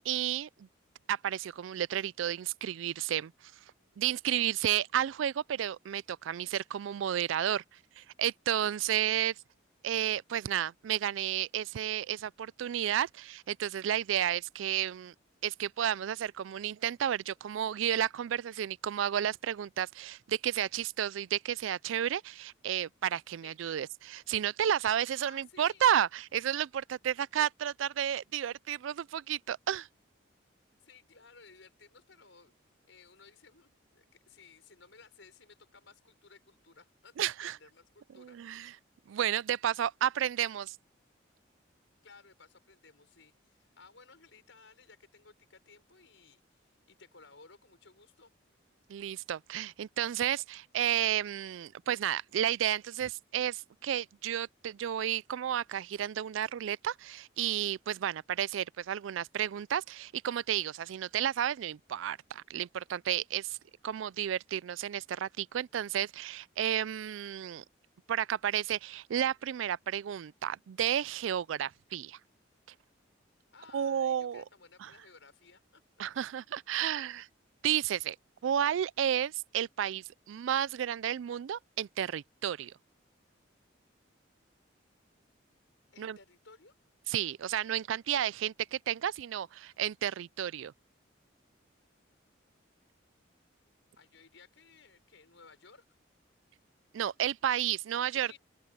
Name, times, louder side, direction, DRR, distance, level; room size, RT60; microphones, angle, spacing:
voice 1, 0.0-0.7 1.1-3.5 4.0-7.6 8.0-9.4 9.8-15.1 15.4-29.9 37.2-37.6 38.2-38.7 39.1-40.6 48.9-63.6 63.8-67.6 68.1-72.2 73.7-74.4 76.0-77.3 77.6-78.2 78.4-82.7 86.0-86.2 87.1-90.7 96.9-98.3, right 10 dB, 75° right, 0.3 m, -32 dB
voice 2, 23.4-23.9 25.2-25.9 30.8-32.5 32.8-38.7 40.4-40.6 42.0-48.3 73.5-75.8 76.1-76.2 85.9-86.7 94.0-96.0 97.9-98.4, left 4 dB, 75° left, 5.7 m, -58 dB
open air
head